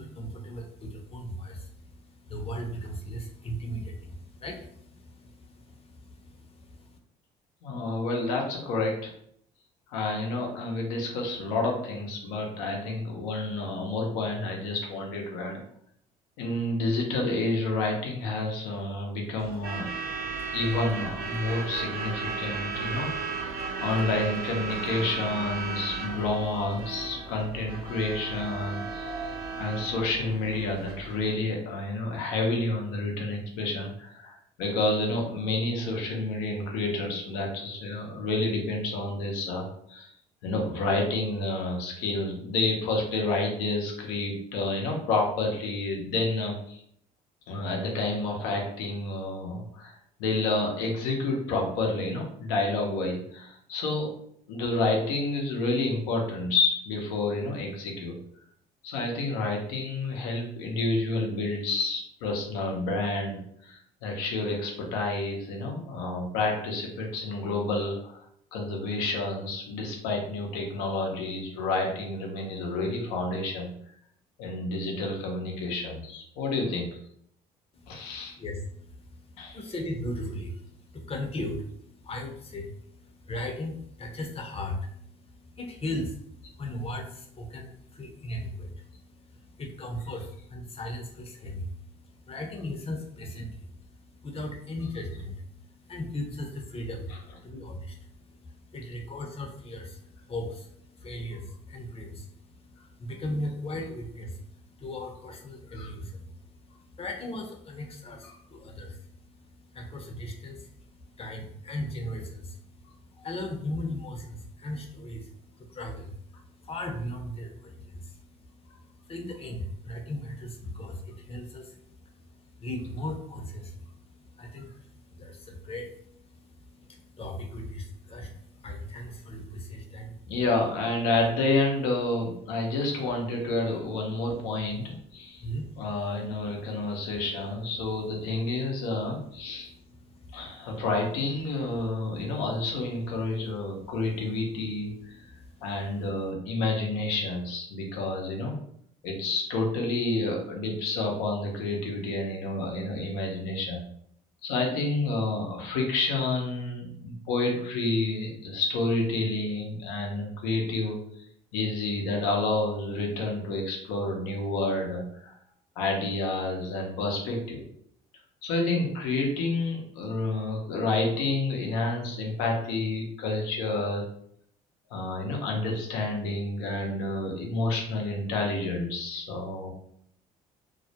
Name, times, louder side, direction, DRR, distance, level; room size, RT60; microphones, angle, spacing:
voice 1, 0.0-7.0 77.7-130.4 135.2-135.9 136.6-137.1 139.5-140.8 142.1-142.2 145.0-145.8, left 1 dB, 35° left, 2 dB, 0.7 m, -38 dB
voice 2, 7.6-9.1 9.9-15.6 16.4-19.9 20.5-23.3 23.8-29.3 29.6-40.1 40.4-46.8 47.5-54.1 54.5-58.2 58.8-68.2 68.5-73.7 74.4-76.9 77.9-78.3 79.4-79.6 105.7-105.9 130.3-135.4 135.8-139.7 140.3-145.2 145.6-148.6 149.0-153.8 154.4-161.0 161.5-165.4 165.8-167.6 168.4-174.0 174.9-179.7, left 2 dB, 90° left, 0 dB, 0.6 m, -29 dB
Truck / Alarm, 19.4-31.3, right 4 dB, 70° right, 0.5 m, -35 dB
2.3 x 2.0 x 2.8 m, 0.67 s
supercardioid pair, 70°, 17 cm